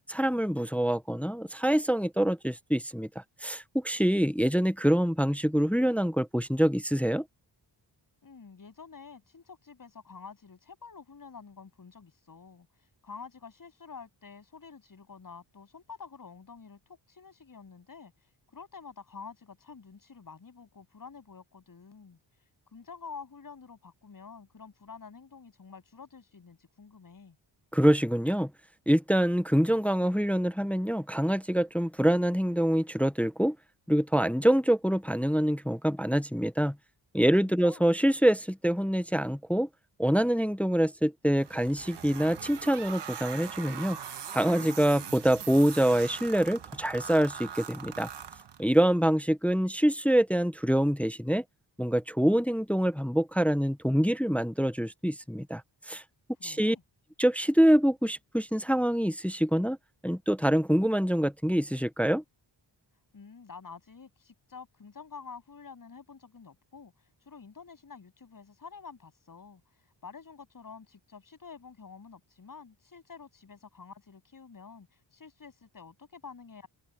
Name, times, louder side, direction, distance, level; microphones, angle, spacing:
voice 1, 0.1-7.2 27.7-28.5 28.9-33.6 33.9-36.8 37.1-39.7 40.0-44.0 44.3-48.1 48.6-51.4 51.8-55.6 55.9-56.0 56.4-56.8 57.2-59.8 60.0-62.2, equal, 5° left, 0.4 m, -25 dB
voice 2, 8.2-18.1 18.5-22.2 22.7-27.4 37.4-37.9 56.4-56.8 63.1-66.9 67.3-69.6 70.0-76.7, left 5 dB, 45° left, 7.2 m, -48 dB
sound 1, 41.4-48.9, right 8 dB, 60° right, 1.2 m, -42 dB
wide cardioid pair, 155°, 46 cm